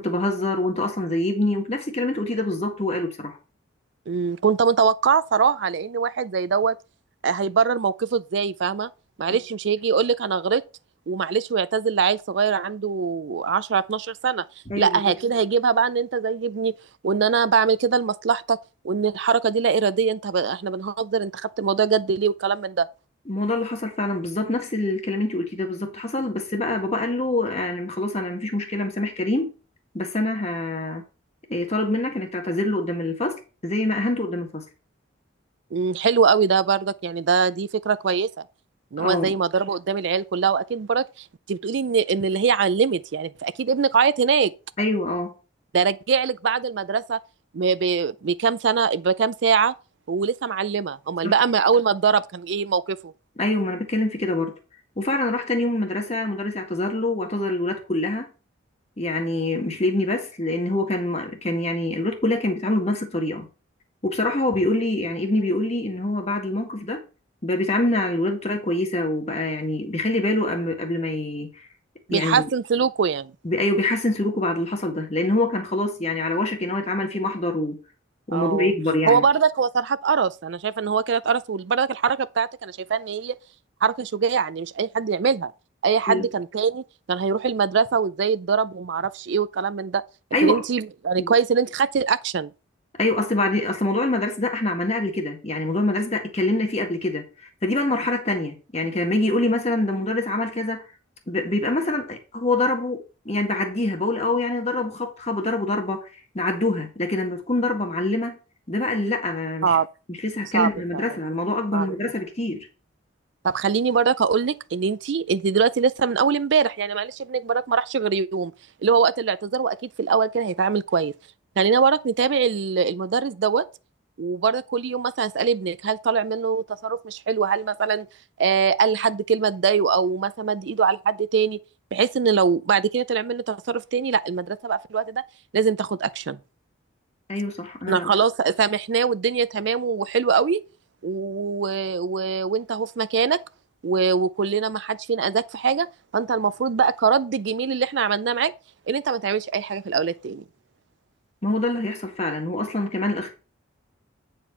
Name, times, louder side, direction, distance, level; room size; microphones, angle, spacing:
voice 1, 0.0-3.4 14.7-15.1 23.3-29.5 29.9-31.0 31.5-34.6 39.0-39.3 44.8-45.3 51.2-51.3 53.4-54.5 55.0-58.3 59.0-63.5 64.0-67.0 67.4-71.7 72.1-72.5 73.4-77.8 78.3-79.2 86.1-86.3 90.3-90.6 91.2-91.3 93.0-97.2 97.6-100.8 101.3-106.1 106.3-108.4 108.7-109.8 110.1-112.7 137.3-138.1 151.4-153.3, left 2 dB, 35° left, 1.7 m, -25 dB
voice 2, 4.1-6.8 7.2-8.9 9.2-10.6 11.1-14.4 14.8-16.7 17.0-18.6 18.8-22.9 35.7-38.3 38.9-41.1 41.5-44.5 45.7-47.2 47.5-49.7 50.1-53.1 72.1-73.3 78.3-78.7 79.1-83.3 83.8-85.5 85.8-90.0 90.4-92.5 109.6-109.9 110.5-111.0 111.7-111.9 113.4-118.5 118.8-121.1 121.6-123.7 124.2-128.1 128.4-131.6 131.9-135.2 135.5-136.4 137.9-140.6 141.0-143.4 143.8-145.9 146.1-148.5 148.9-150.4, right 6 dB, 65° right, 0.4 m, -22 dB
9.0 x 4.4 x 5.4 m
head